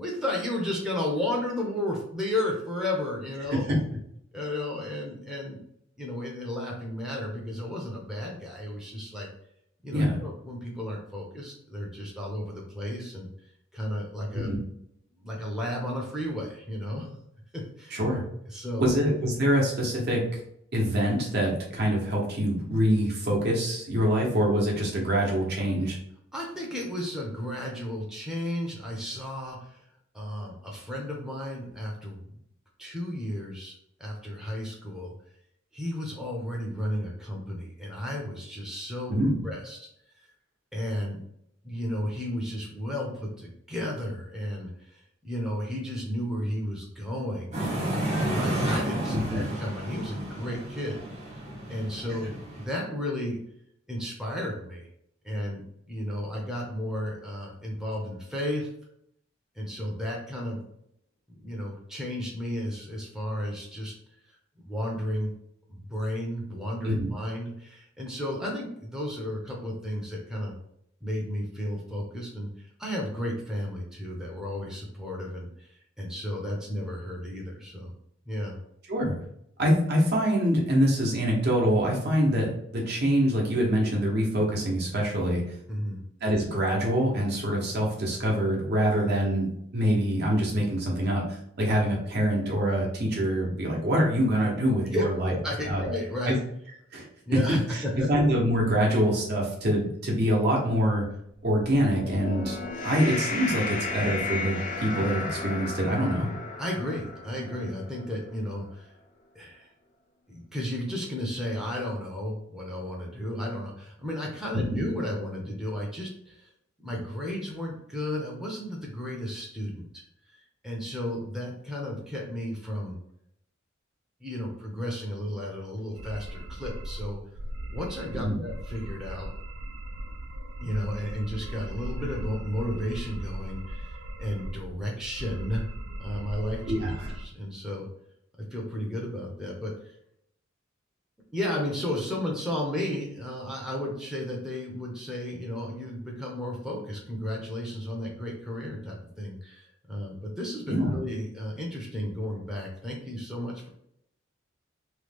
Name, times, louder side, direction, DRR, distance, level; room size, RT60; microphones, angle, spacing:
voice 1, 0.0-3.6 4.3-5.6 6.0-9.3 9.8-13.3 13.7-14.5 15.2-17.1 17.5-18.0 18.5-18.9 26.3-29.8 30.1-32.3 32.8-33.7 34.0-35.1 35.7-39.9 40.2-40.3 40.7-41.2 41.6-51.0 51.7-53.4 53.9-54.9 55.2-55.6 55.9-58.7 59.6-60.6 61.3-63.9 64.6-65.3 65.7-70.6 71.0-77.9 78.3-78.6 85.7-86.0 94.9-95.0 95.4-96.4 97.3-98.1 106.6-108.9 109.3-109.7 110.3-116.5 116.8-120.0 120.3-123.0 124.2-127.2 127.7-129.3 130.6-135.6 136.0-136.6 137.0-137.9 138.5-139.7 141.3-153.7, left 1 dB, 5° right, -3 dB, 0.6 m, -33 dB
voice 2, 17.9-18.2 18.8-20.2 20.7-26.0 39.1-39.5 49.1-49.4 66.8-67.1 78.9-79.1 79.6-85.4 86.2-89.5 89.7-95.3 95.6-95.8 96.2-96.4 96.9-97.1 97.3-101.0 101.4-102.6 102.8-106.3 114.5-114.8 128.1-128.4 136.7-137.1 150.7-151.0, equal, 55° right, -2 dB, 1.0 m, -25 dB
sound 1, 47.5-52.6, right 1 dB, 35° right, 1.2 m, -31 dB
sound 2, 101.5-108.1, left 3 dB, 45° left, 0.5 m, -34 dB
Alien Signal, 126.0-137.3, right 1 dB, 75° right, 0.4 m, -38 dB
3.1 x 2.2 x 3.3 m, 0.73 s
head